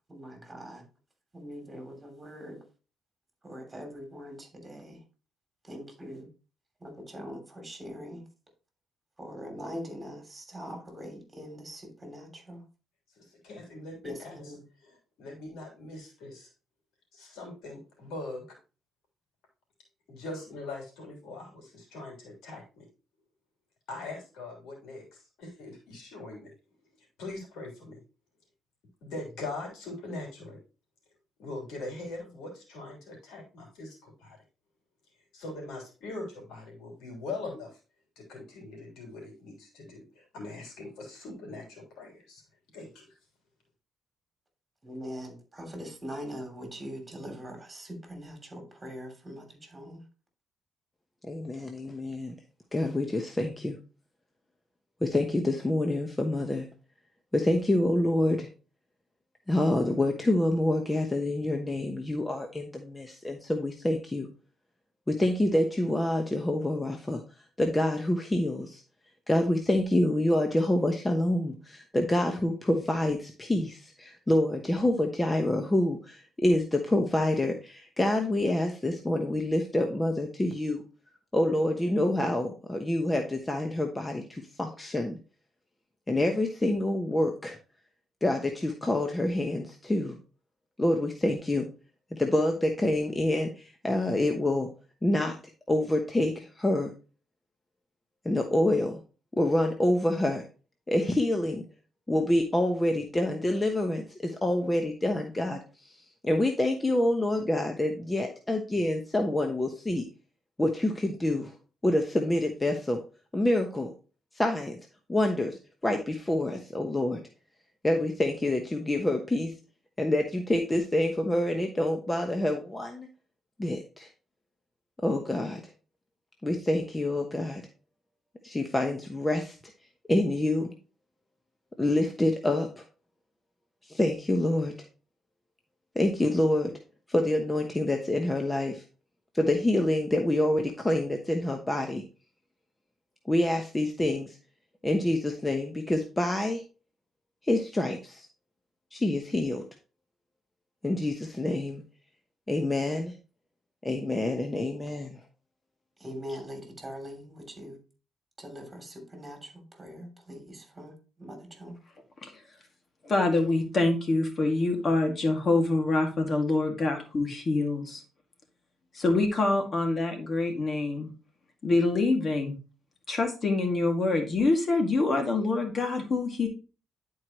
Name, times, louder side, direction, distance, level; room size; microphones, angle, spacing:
voice 1, 0.1-0.8 1.3-2.6 3.4-5.0 5.6-6.3 6.8-8.2 9.2-12.6 14.0-14.6 44.8-50.0 156.0-157.8 158.4-161.8, equal, 20° right, 2.9 m, -42 dB
voice 2, 13.2-14.4 14.8-16.5 17.1-18.6 20.1-22.8 23.9-26.5 27.2-28.0 29.0-30.6 31.4-34.4 35.3-37.7 38.2-42.4 42.7-43.1, left 2 dB, 90° left, 3.1 m, -41 dB
voice 3, 51.2-52.4 52.7-53.8 55.0-56.7 57.3-58.5 59.5-64.3 65.1-67.2 67.6-68.8 69.3-80.8 81.3-85.2 86.1-87.6 88.2-90.2 90.8-91.7 92.1-94.7 95.0-95.4 95.7-96.9 98.2-99.0 99.4-100.4 100.9-101.6 102.1-110.0 110.6-111.5 111.8-113.0 113.3-113.9 114.3-114.8 115.1-115.5 115.8-117.2 117.8-119.5 120.0-123.1 123.6-124.1 125.0-125.6 126.4-127.6 128.4-129.6 130.1-130.7 131.8-132.8 133.9-134.7 135.9-136.7 137.1-138.8 139.3-142.0 143.2-144.4 144.8-146.6 147.4-148.3 148.9-149.6 150.8-151.8 152.5-153.1 153.8-155.2, left 1 dB, 15° left, 1.0 m, -27 dB
voice 4, 163.0-168.0 168.9-171.1 171.6-172.6 173.1-176.5, left 2 dB, 40° left, 2.0 m, -26 dB
10.5 x 4.7 x 3.0 m
cardioid pair, 90°, 0 cm